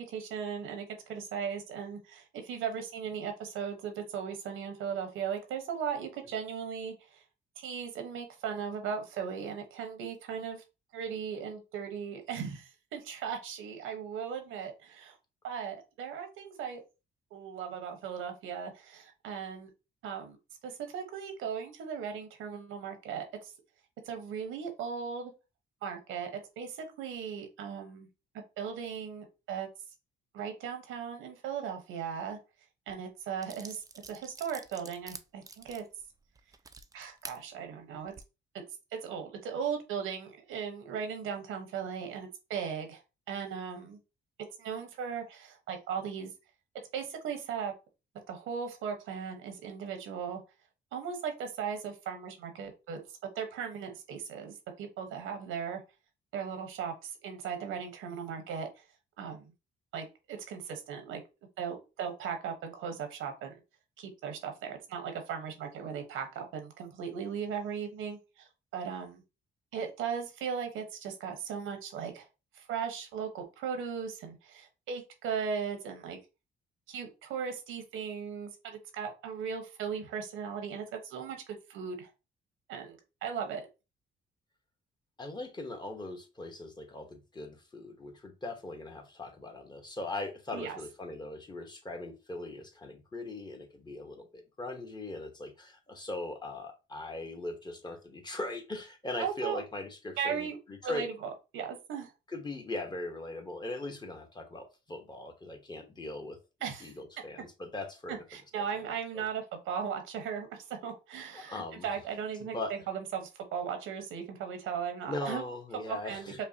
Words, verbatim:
Reputation and it gets criticized, and if you've ever seen any episodes of It's Always Sunny in Philadelphia, like, there's a lot you could genuinely tease and make fun of about Philly, and it can be kind of gritty and dirty and trashy, I will admit, but there are things I love about Philadelphia, and, um, specifically going to the Reading Terminal Market. It's it's a really old market. It's basically, um, a building that's right downtown in Philadelphia, and it's a it's it's a historic building. I I think it's gosh, I don't know. It's it's it's old. It's an old building in right in downtown Philly, and it's big, and, um, it's known for, like, all these it's basically set up that the whole floor plan is individual, almost like the size of farmers market booths, but they're permanent spaces. The people that have their their little shops inside the Reading Terminal Market, um, like, it's consistent, like, they'll they'll pack up and close up shop and keep their stuff there. It's not like a farmer's market where they pack up and completely leave every evening, but, um, it does feel like it's just got so much, like, fresh local produce and baked goods and, like, cute touristy things, but it's got a real Philly personality, and it's got so much good food, and I love it. I like in all those places, like all the good food, which we're definitely going to have to talk about on this. So I thought it was really Yes. funny though, as you were describing Philly as kind of gritty and it can be a little bit grungy, and it's like uh, so. Uh, I live just north of Detroit, and I feel like Okay. my description Very for Detroit relatable. Yes. could be, yeah, very relatable. And at least we don't have to talk about football because I can't deal with Eagles fans, but that's for a different No, discussion, I'm I'm actually. not a football watcher, so in Um, fact, I don't even think they but call themselves football watchers, so you can probably tell I'm not a no, football yeah. fan because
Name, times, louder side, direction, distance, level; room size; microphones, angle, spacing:
voice 1, 0.0-7.2 7.6-10.6 10.9-15.1 15.4-16.8 17.3-19.7 20.0-20.4 20.6-23.5 24.0-25.3 25.8-28.1 28.3-29.7 30.3-32.4 32.9-35.8 36.9-38.1 38.5-38.6 38.9-43.0 43.3-44.0 44.6-46.3 46.9-47.7 48.3-50.4 50.9-53.0 53.3-55.8 56.3-58.7 59.2-59.5 59.9-61.2 61.6-63.6 64.0-69.2 69.7-72.2 72.5-76.2 76.9-81.4 81.7-82.1 82.7-83.7 90.5-90.8 99.2-99.6 100.2-100.6 100.8-102.1 106.6-106.9 108.1-110.5 110.8-112.6 112.9-115.4 115.9-116.5, right 7 dB, 90° right, 1.0 m, -37 dB
sound 1, 32.9-33.0 33.4-37.4 38.0-38.2, right 4 dB, 20° right, 0.4 m, -48 dB
voice 2, 85.2-101.1 102.3-106.4 106.8-108.2 108.8-109.2 111.3-111.9 112.4-112.8 115.1-116.5, left 2 dB, 20° left, 0.9 m, -40 dB
5.3 x 2.2 x 2.7 m
cardioid pair, 90°, 20 cm